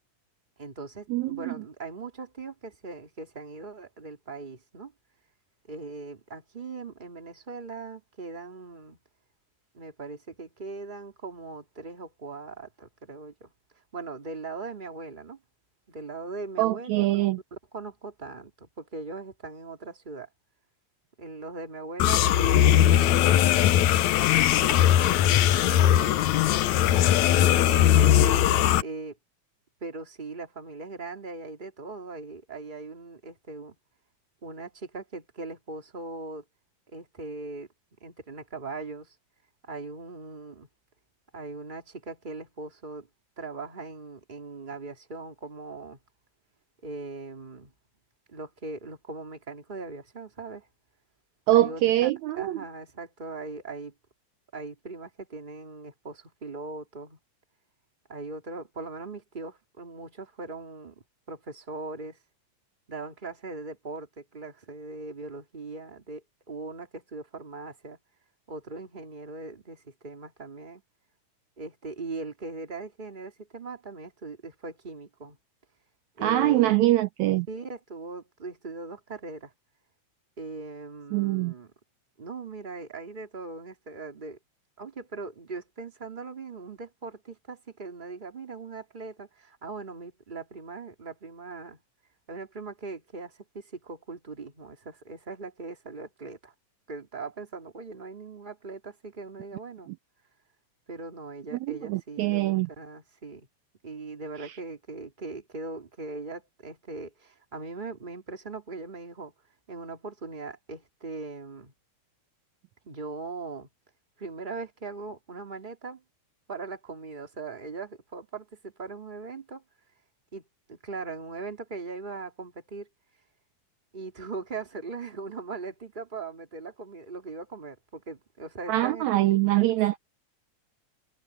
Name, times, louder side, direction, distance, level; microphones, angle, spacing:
voice 1, 0.6-4.9 5.7-9.0 9.7-13.5 13.9-15.4 15.9-20.3 21.2-23.5 24.4-26.2 27.3-28.5 28.8-29.2 29.8-33.8 34.4-36.4 36.9-37.7 38.0-39.1 39.6-40.7 41.3-43.1 43.4-46.0 46.8-47.7 48.3-50.7 51.5-52.1 52.4-53.9 54.5-57.2 58.1-62.2 62.9-68.0 68.5-70.8 71.6-75.4 76.2-76.8 77.5-79.5 80.4-81.7 82.2-84.4 84.8-91.8 92.3-96.5 96.9-99.9 100.9-103.5 103.8-109.3 109.7-111.7 112.9-113.7 114.2-116.0 116.5-119.6 120.3-122.9 123.9-129.0 129.3-129.7, right 3 dB, 15° right, 2.3 m, -40 dB
voice 2, 1.1-1.6 16.6-17.4 51.5-52.6 76.2-77.5 81.1-81.5 101.5-102.7 128.7-130.0, right 16 dB, 75° right, 1.9 m, -24 dB
sound 1, 22.0-28.8, left 11 dB, 70° left, 2.1 m, -20 dB
omnidirectional pair, 3.6 m